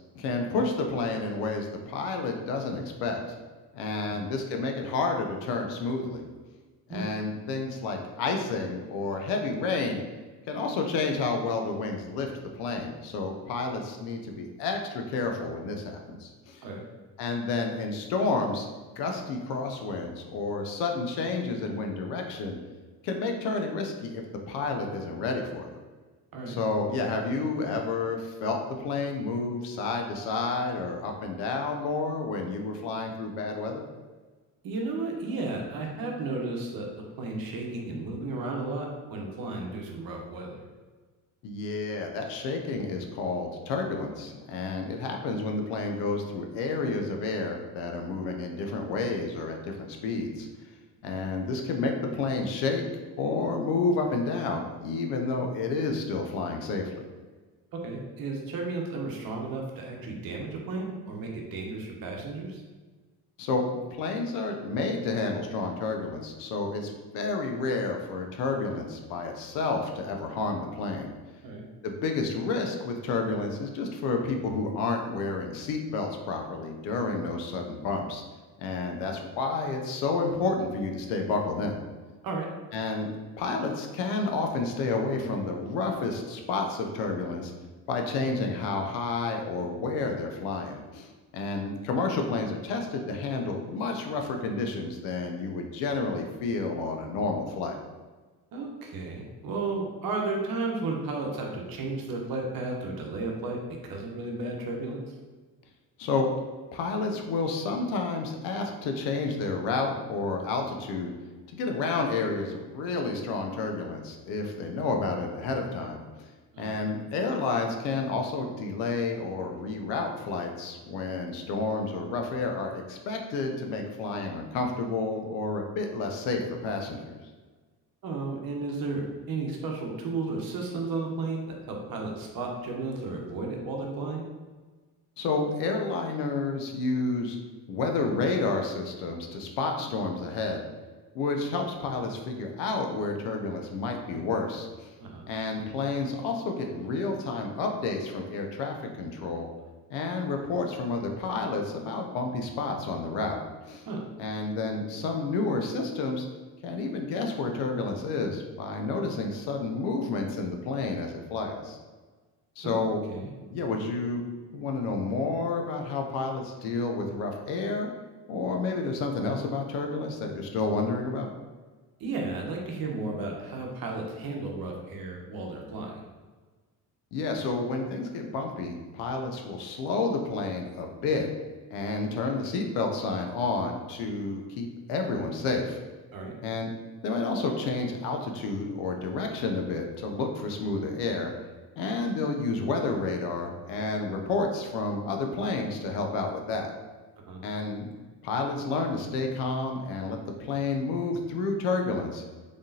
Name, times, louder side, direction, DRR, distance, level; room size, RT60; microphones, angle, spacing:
voice 1, 0.1-3.3 3.7-6.3 6.9-10.0 10.5-16.6 17.2-18.7 19.0-22.6 23.0-25.7 26.5-33.8 41.4-50.5 51.0-52.8 53.2-57.0 63.4-71.1 71.8-78.2 78.6-81.8 82.7-83.1 83.4-87.5 87.9-97.7 106.0-106.3 106.7-111.1 111.5-116.0 116.6-127.2 135.2-137.4 137.7-140.6 141.1-144.9 145.3-149.5 149.9-153.4 153.7-153.9 154.2-156.3 156.6-161.8 162.6-163.0 163.5-164.2 164.5-167.9 168.3-171.3 177.1-181.3 181.7-185.8 186.4-186.7 187.0-191.3 191.8-196.7 197.4-197.9 198.2-202.2, left 3 dB, 80° left, 3 dB, 0.7 m, -30 dB
voice 2, 34.6-36.9 37.2-40.6 57.7-62.6 71.4-71.6 82.2-82.5 98.5-105.1 116.5-116.8 128.0-134.3 145.0-145.3 153.9-154.0 162.6-162.8 163.1-163.3 172.0-176.0 186.1-186.3 197.3-197.4, right 3 dB, 55° right, 1 dB, 1.0 m, -33 dB
3.6 x 3.5 x 2.7 m, 1.3 s
supercardioid pair, 70°, 42 cm